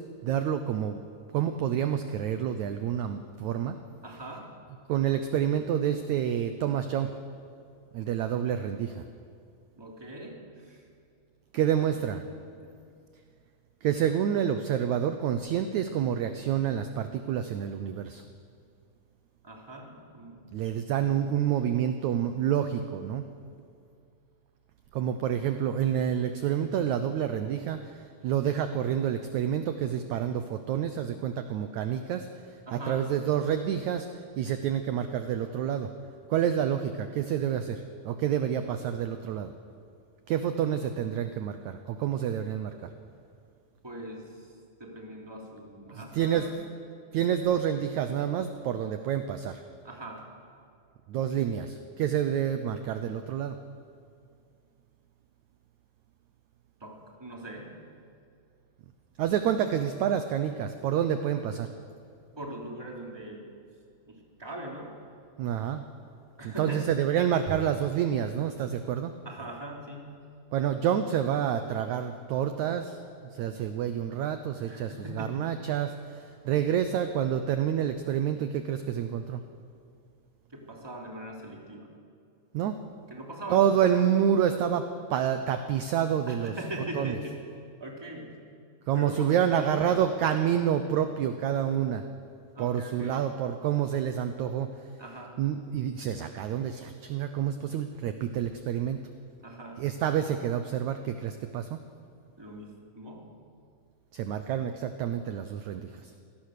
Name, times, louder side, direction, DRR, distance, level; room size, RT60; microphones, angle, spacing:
voice 1, 0.2-1.0 1.3-3.8 4.9-7.1 7.9-9.0 11.5-12.2 13.8-18.2 20.5-23.2 24.9-27.8 28.2-32.3 32.7-34.1 34.4-35.9 36.3-39.5 40.3-42.9 45.9-46.5 47.1-49.6 51.1-53.6 59.2-61.7 65.4-65.8 66.4-69.1 70.5-73.0 73.3-79.4 82.5-82.8 83.5-86.5 87.0-87.2 88.9-92.0 92.6-94.7 95.4-99.0 99.8-101.8 104.1-106.1, right 9 dB, 75° right, 8 dB, 1.8 m, -28 dB
voice 2, 4.0-4.5 9.8-10.8 19.4-21.1 32.7-33.2 43.8-44.5 44.8-46.5 49.8-50.2 56.8-57.8 62.4-63.4 64.1-64.9 66.4-66.9 69.2-70.1 74.7-75.6 80.5-81.9 83.1-83.7 86.3-87.4 87.8-88.5 88.9-90.0 92.5-93.2 95.0-95.4 99.4-99.8 102.4-103.3, right 1 dB, 5° right, -1 dB, 2.7 m, -41 dB
26.0 x 17.5 x 6.7 m, 2.3 s
omnidirectional pair, 4.2 m